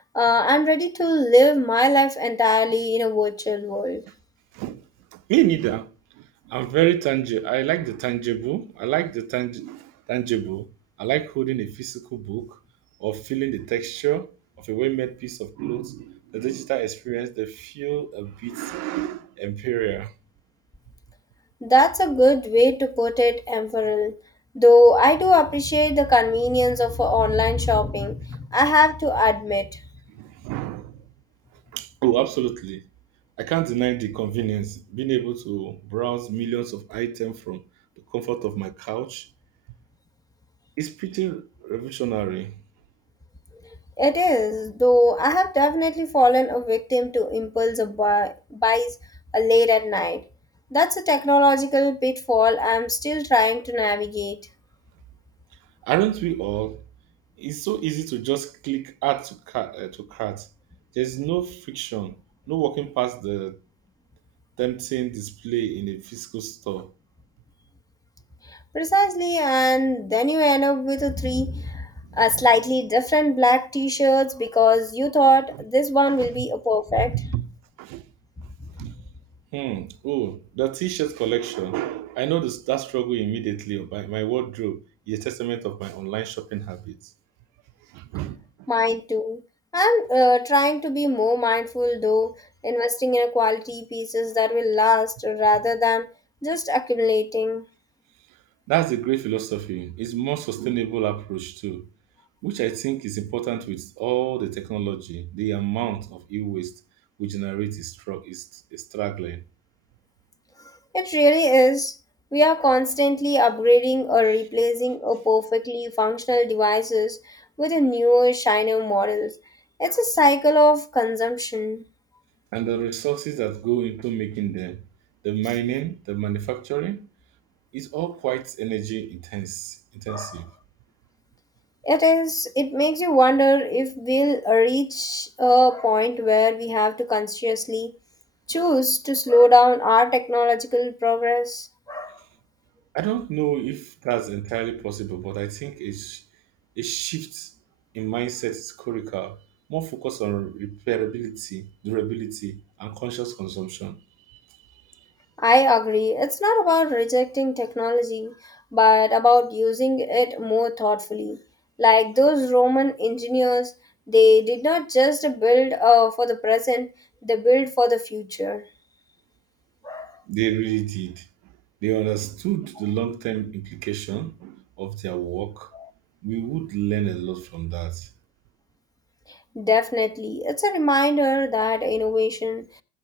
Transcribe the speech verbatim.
Uh, I'm ready to live my life entirely in a virtual world. Me neither. I'm very tangible. I like the tangible. I like the tang- tangible. I like holding a physical book or feeling the texture of a well-made piece of cloth. The digital experience, they feel a bit imperial. That's a good way to put it, Emperor. Though I do appreciate the convenience of online shopping, I have to admit. Oh, absolutely. I can't deny the convenience. Being able to browse millions of items from the comfort of my couch is pretty revolutionary. It is, though I have definitely fallen a victim to impulse buy- buys uh, late at night. That's a technological pitfall I'm still trying to navigate. Aren't we all? It's so easy to just click add to cart. Uh, to cart. There's no friction, no walking past the tempting display in a physical store. Precisely, and then you end up with a three uh, slightly different black t shirts because you thought this one will be a perfect. Hmm. Oh, the t-shirt collection. I know this, that struggle immediately. My, my wardrobe is a testament of my online shopping habits. Mine too. I'm uh, trying to be more mindful though, investing in a quality pieces that will last rather than just accumulating. That's a great philosophy. It's more sustainable approach too, which I think is important with all the technology. The amount of e-waste we generate is, stru- is, is struggling. It really is. We are constantly upgrading or replacing a perfectly functional devices with a newer, shinier models. It's a cycle of consumption. And the resources that go into making them, the mining, the manufacturing, is all quite energy intense, intensive. It is. It makes you wonder if we'll reach a point where we have to consciously choose to slow down our technological progress. I don't know if that's entirely possible, but I think a, sh- a shift in mindset is critical. More focus on repairability, durability, and conscious consumption. I agree. It's not about rejecting technology, but about using it more thoughtfully. Like those Roman engineers, they did not just build uh, for the present, they built for the future. They really did. They understood the long term implication of their work. We would learn a lot from that. Definitely. It's a reminder that innovation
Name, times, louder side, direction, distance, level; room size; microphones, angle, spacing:
voice 1, 0.1-4.0 21.6-24.1 24.5-29.7 44.0-48.9 49.3-50.2 50.7-54.4 68.7-71.9 72.2-77.1 88.7-89.4 89.7-92.3 92.6-96.1 96.4-97.6 110.9-112.0 112.3-119.3 119.8-121.8 130.1-130.3 131.8-137.9 138.5-142.2 155.4-161.4 161.8-163.7 164.1-166.9 167.2-168.6 169.8-170.1 179.5-182.6, left 1 dB, 10° left, 1.0 m, -20 dB
voice 2, 5.1-10.7 11.0-12.6 13.0-20.1 27.2-27.3 30.1-31.0 31.7-32.9 33.4-37.6 38.1-39.3 40.8-42.6 55.8-56.8 57.4-60.5 61.0-62.2 62.5-63.6 64.6-66.9 72.1-72.4 76.1-76.4 77.0-77.5 77.8-78.0 78.8-78.9 79.5-87.0 87.9-88.7 98.7-101.8 102.4-106.7 107.2-109.4 122.5-124.8 125.2-127.1 127.7-130.5 142.9-146.2 146.8-147.5 147.9-149.4 149.7-154.0 154.3-154.4 170.3-171.3 171.8-175.7 176.2-178.1, right 15 dB, 70° right, 0.8 m, -27 dB
14.5 x 6.3 x 5.7 m
supercardioid pair, 85°, 33 cm